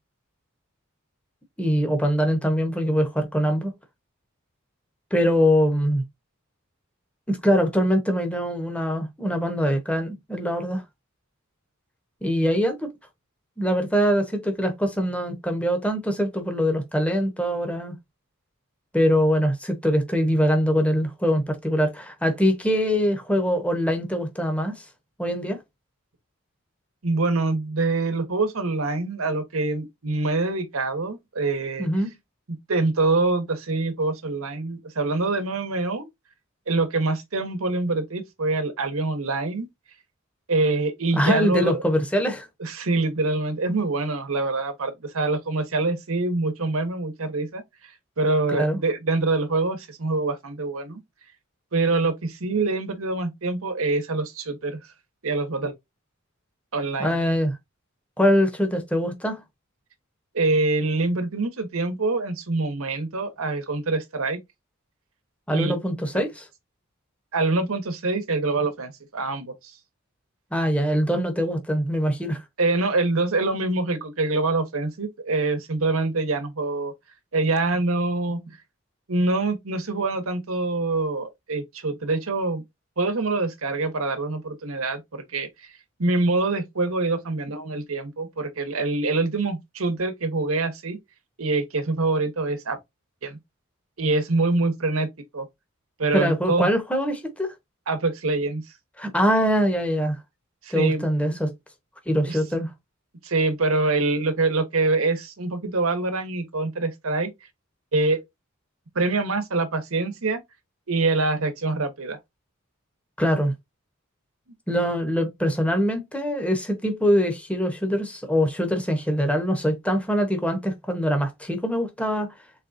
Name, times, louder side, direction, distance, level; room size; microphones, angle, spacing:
voice 1, 1.6-3.7 5.1-6.0 7.3-10.8 12.2-12.9 13.6-18.0 18.9-24.8 25.2-25.6 31.8-32.1 41.1-42.5 48.5-48.8 57.0-57.5 58.2-59.4 65.5-66.5 70.5-72.4 96.1-97.5 99.0-100.2 100.7-101.5 102.1-102.7 113.2-113.5 114.7-122.3, equal, 5° left, 0.9 m, -23 dB
voice 2, 27.0-31.9 32.5-36.1 36.7-39.7 40.5-41.8 42.6-47.6 48.2-51.0 51.7-54.8 55.2-55.7 56.7-57.2 60.3-64.4 65.5-65.7 66.1-66.2 67.3-69.5 72.6-76.9 77.3-78.4 79.1-82.6 83.0-85.0 85.3-85.7 86.0-91.0 91.4-92.8 93.2-93.4 94.0-95.5 96.0-96.7 97.9-98.6 100.6-101.0 102.3-102.4 103.2-107.3 107.9-108.2 108.9-110.4 110.9-112.2, right 3 dB, 80° right, 1.0 m, -25 dB
4.0 x 3.5 x 2.6 m
head